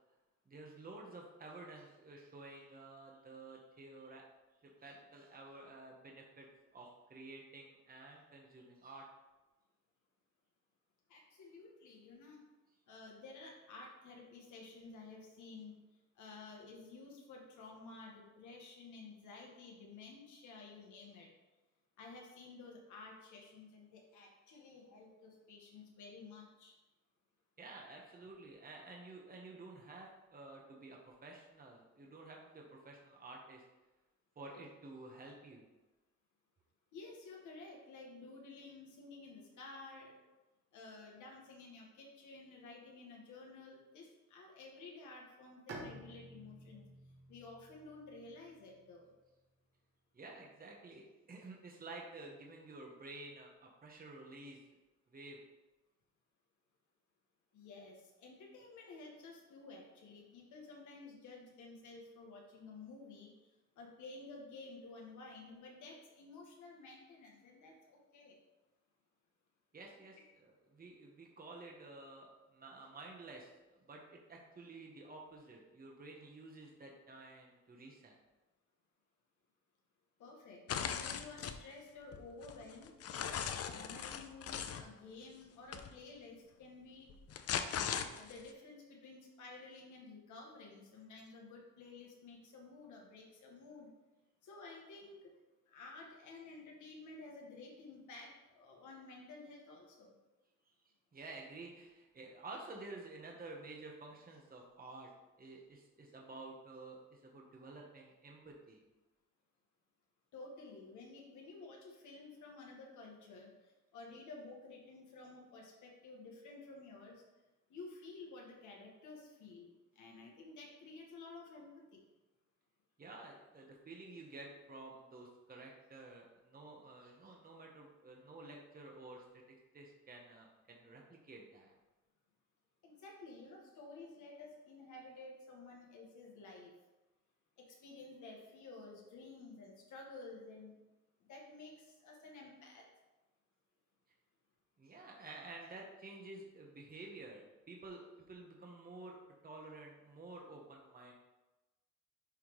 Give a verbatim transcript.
There's loads of evidence uh, showing uh, the theore- theoretical ever, uh, benefits of creating and consuming art. Absolutely, you know, uh, there are art therapy sessions I have seen uh, is used for trauma, depression, anxiety, dementia, you name it. I have seen those art sessions and they actually help those patients very much. Yeah, absolutely. And, and you and you don't have uh, to be a professional. You don't have to be a professional artist for it to help you. Yes, you're correct. Like doodling, singing in the car, uh, dancing in your kitchen, writing in a journal. These are everyday art forms that regulate emotions. We often don't realize it though. Yeah, exactly. It's like uh, giving your brain a, a pressure release wave. Yes, entertainment helps us too actually. People sometimes judge themselves for watching a movie or playing a game to unwind, but that's emotional maintenance and that's okay. Yes, yes. Uh, we we call it uh, ma- mindless, but it actually the opposite. Your brain uses that time to reset. Perfect. When you are stressed or overwhelmed, a comedy movie, a game, or a playlist can be the difference between spiraling and recovering. Sometimes a good playlist makes a mood or breaks a mood. So I think art and entertainment has a great impact on mental health also. Yeah, I agree. Eh, Also, there's another major functions of art i- is is about uh, is about developing empathy. Totally. When you, when you watch a film from another culture or read a book written from a perspective different from yours, you feel what the characters feel. And I think that creates a lot of empathy. Yeah, uh, the feeling you get from those character, no, uh, no, no matter uh, no lecture or statistics can uh, can replicate that. Exactly. You know, stories let us inhabit someone else's life, experience their fears, dreams, and struggles, and that makes us an empath. Yeah, a- and that changes uh, behavior. People people become more tolerant, more open mind.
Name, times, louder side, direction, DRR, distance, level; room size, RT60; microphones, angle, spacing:
voice 1, 0.5-4.2 4.6-9.1 27.6-33.6 34.3-35.7 50.1-54.6 55.1-55.4 69.7-70.2 70.4-73.5 73.9-78.1 101.1-105.1 105.4-108.8 123.0-131.7 144.8-149.2 149.4-151.1, right 2 dB, 30° right, -1 dB, 1.2 m, -52 dB
voice 2, 11.1-12.4 12.9-15.8 16.1-21.3 22.0-26.7 36.9-40.1 40.7-46.8 47.3-49.1 57.5-63.3 63.7-68.4 80.2-83.0 83.4-87.1 88.0-93.9 94.4-95.3 95.7-100.2 110.3-117.2 117.7-122.0 132.8-136.7 137.8-140.7 141.2-142.9, left 3 dB, 80° left, -1 dB, 1.7 m, -53 dB
Bowed string instrument, 45.7-49.3, right 2 dB, 50° right, 1.5 m, -53 dB
sound 1, 80.7-81.6 82.1-84.8 85.7-85.9 87.1-88.5, left 8 dB, 55° left, 0.6 m, -39 dB
10.5 x 3.5 x 3.1 m, 1.1 s
cardioid pair, 90°, 30 cm